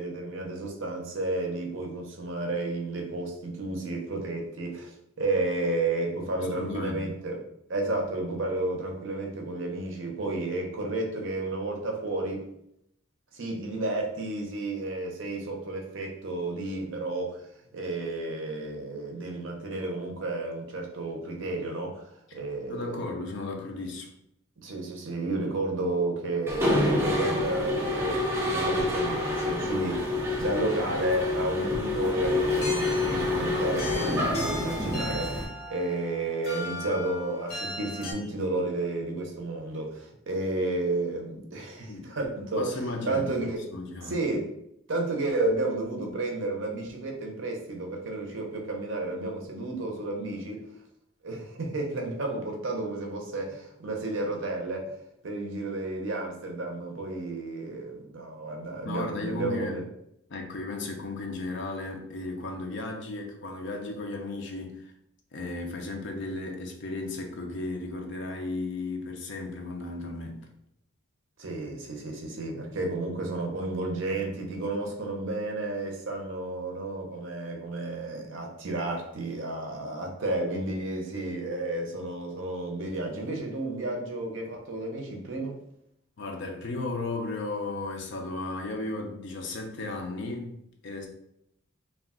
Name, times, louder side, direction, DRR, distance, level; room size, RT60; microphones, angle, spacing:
voice 1, 0.0-7.4 7.7-12.4 13.3-17.4 17.7-23.0 24.6-42.7 43.0-43.6 44.0-44.5 44.9-50.6 51.2-55.0 55.2-59.8 71.4-85.6, right 2 dB, 60° right, 1 dB, 0.6 m, -32 dB
voice 2, 6.4-7.0 22.7-24.1 34.7-34.8 41.9-42.1 42.6-44.2 58.8-59.8 60.3-64.9 65.3-70.4 86.2-90.5 90.8-91.1, left 2 dB, 55° left, 2 dB, 0.5 m, -35 dB
Mechanisms, 26.5-35.4, left 2 dB, 10° right, 0.4 m, -27 dB
sound 1, 32.4-38.1, left 1 dB, 70° left, 0.9 m, -38 dB
2.4 x 2.2 x 3.5 m, 0.76 s
head